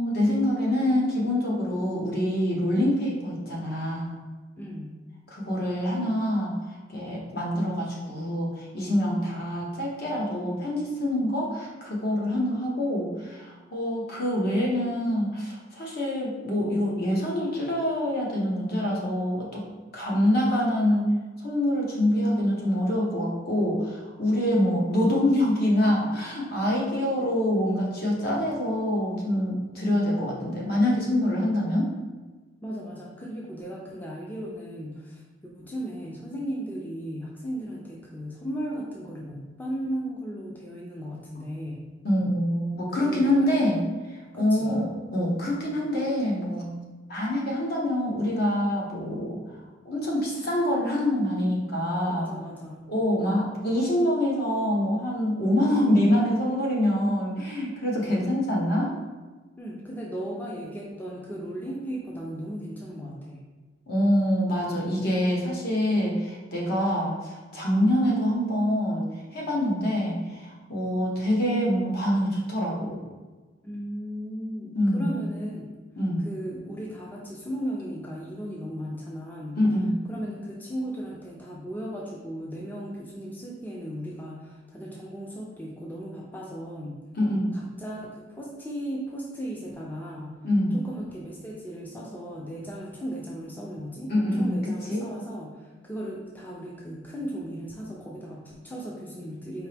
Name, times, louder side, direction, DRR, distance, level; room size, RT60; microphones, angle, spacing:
voice 1, 0.0-4.1 5.3-19.6 19.9-21.1 21.4-31.9 42.0-43.8 44.1-46.7 47.1-49.4 49.8-52.3 52.9-58.9 63.9-69.0 69.3-73.0 74.7-75.2 76.0-76.2 79.6-79.9 87.2-87.5 90.4-90.7 94.1-94.6 94.9-95.0, left 1 dB, 55° left, -3 dB, 1.1 m, -25 dB
voice 2, 4.6-5.0 32.6-41.9 42.9-43.6 44.3-44.8 52.1-52.8 59.6-63.4 73.6-75.8 76.2-79.6 80.0-87.0 87.5-90.4 90.7-94.1 94.4-99.7, equal, 10° left, -3 dB, 0.4 m, -36 dB
4.5 x 2.8 x 3.4 m, 1.3 s
head